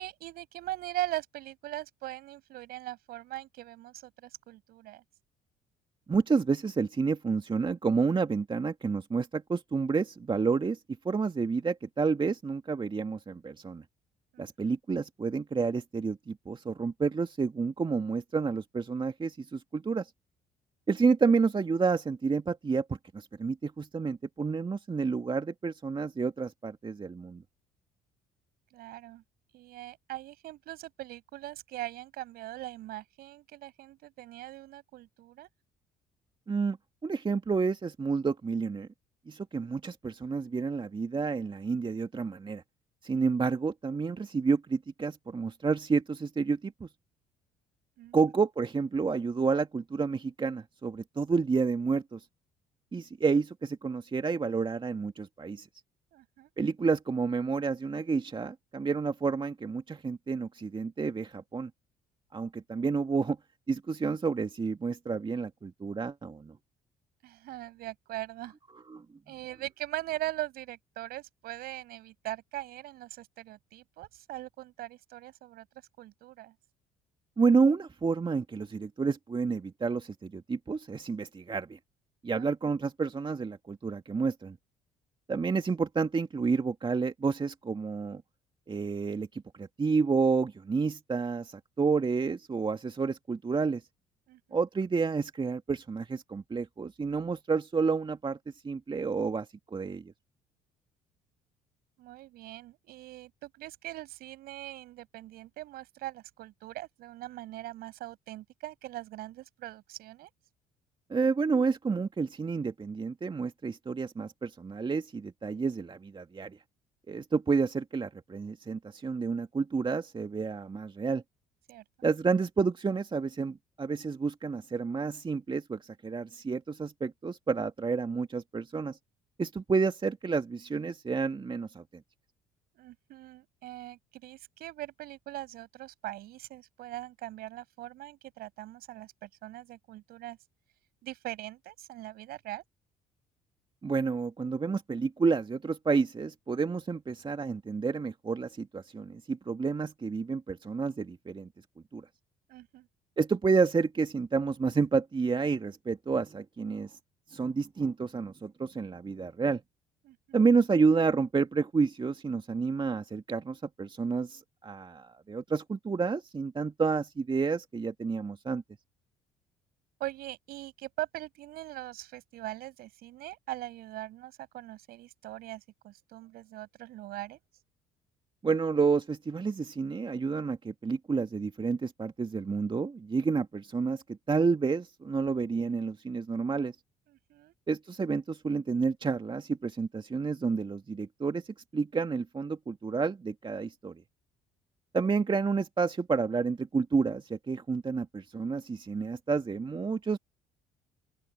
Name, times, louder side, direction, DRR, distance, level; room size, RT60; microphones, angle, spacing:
voice 1, 0.0-5.0 14.3-14.8 28.7-29.2 29.5-35.5 43.1-43.2 48.0-48.2 56.1-56.5 67.2-68.5 69.3-75.7 76.0-76.5 82.4-82.5 94.3-94.6 102.0-110.3 121.7-121.8 132.7-140.4 141.0-142.6 152.5-152.9 160.0-160.5 170.0-177.4 187.1-187.5, right 16 dB, 65° right, 7.7 m, -41 dB
voice 2, 6.1-10.8 11.0-13.8 14.4-20.1 20.9-22.9 23.1-27.4 36.5-36.8 37.0-38.9 39.3-42.6 43.0-46.9 48.1-52.2 52.9-55.7 56.6-61.7 62.3-63.4 63.7-66.5 68.9-69.0 77.4-81.8 82.2-84.6 85.3-88.2 88.7-93.8 94.5-98.4 98.6-100.1 111.1-116.6 117.1-121.2 122.0-129.0 129.4-131.8 143.8-151.5 151.9-152.0 153.2-157.0 157.3-159.6 160.3-168.6 178.4-186.8 187.7-191.5 191.7-194.0 194.9-200.2, right 5 dB, 30° right, 2.2 m, -30 dB
open air
hypercardioid pair, 55°, 17 cm